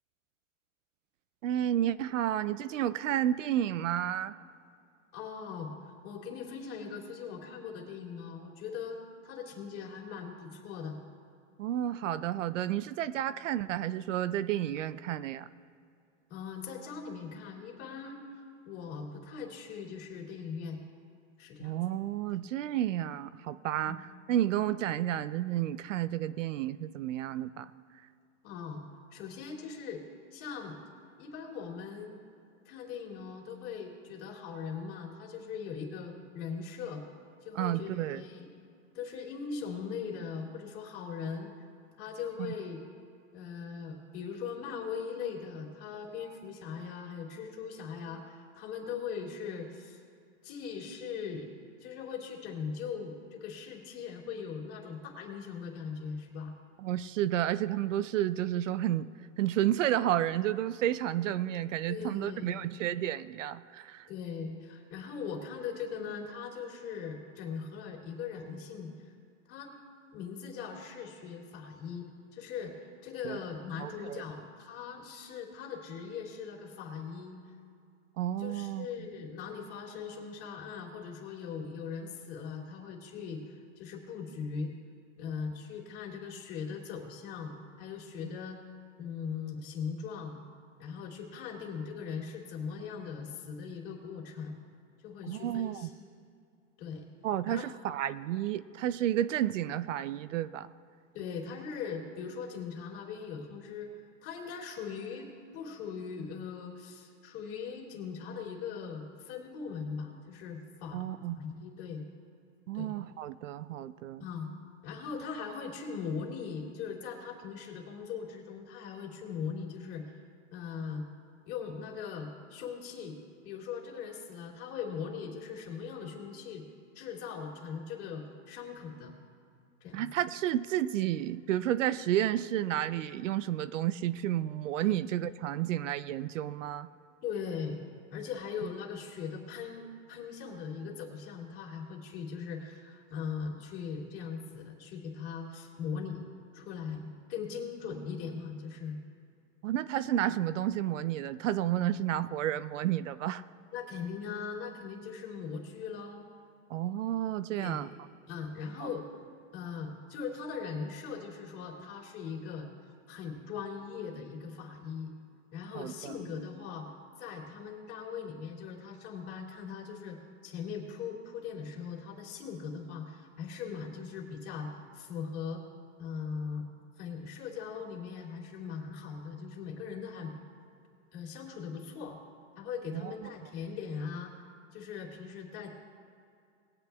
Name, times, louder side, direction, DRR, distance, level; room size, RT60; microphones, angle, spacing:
voice 1, 1.4-4.3 11.6-15.5 21.6-24.0 24.3-27.7 37.5-38.2 42.4-42.5 56.8-59.1 59.4-64.1 73.2-73.4 73.8-74.2 78.2-78.9 95.3-95.9 97.2-100.7 110.9-111.4 112.7-114.2 129.9-136.9 149.6-153.4 156.7-157.9 158.8-158.9 165.7-166.1 182.9-183.1, right 12 dB, 70° right, 15 dB, 0.6 m, -31 dB
voice 2, 5.1-9.0 9.2-11.0 16.3-18.2 18.6-20.9 21.4-21.8 22.3-22.4 23.9-24.0 28.4-28.8 29.1-30.0 30.3-30.8 31.2-32.2 32.6-37.0 37.4-38.5 38.9-41.5 42.0-42.8 43.3-50.0 50.4-51.5 51.8-56.5 61.9-62.7 64.1-69.1 69.5-69.7 70.1-77.4 78.4-84.7 85.2-88.6 89.0-90.4 90.8-94.6 95.0-96.0 96.8-97.1 97.5-97.7 101.1-103.9 104.2-111.0 111.3-112.0 112.7-112.9 114.2-114.5 114.8-120.2 120.5-121.0 121.5-123.2 123.4-126.6 126.9-129.1 129.8-130.1 134.8-135.0 137.2-137.8 138.1-146.2 146.5-149.0 153.7-156.2 157.5-157.8 158.3-159.0 159.5-162.7 163.1-165.1 165.5-166.9 167.2-170.2 170.4-175.6 176.0-176.7 177.0-180.3 181.1-182.2 182.6-184.4 184.7-185.7, left 6 dB, 35° left, -2 dB, 2.7 m, -40 dB
20.5 x 8.1 x 3.5 m, 2.4 s
hypercardioid pair, 140°, 39 cm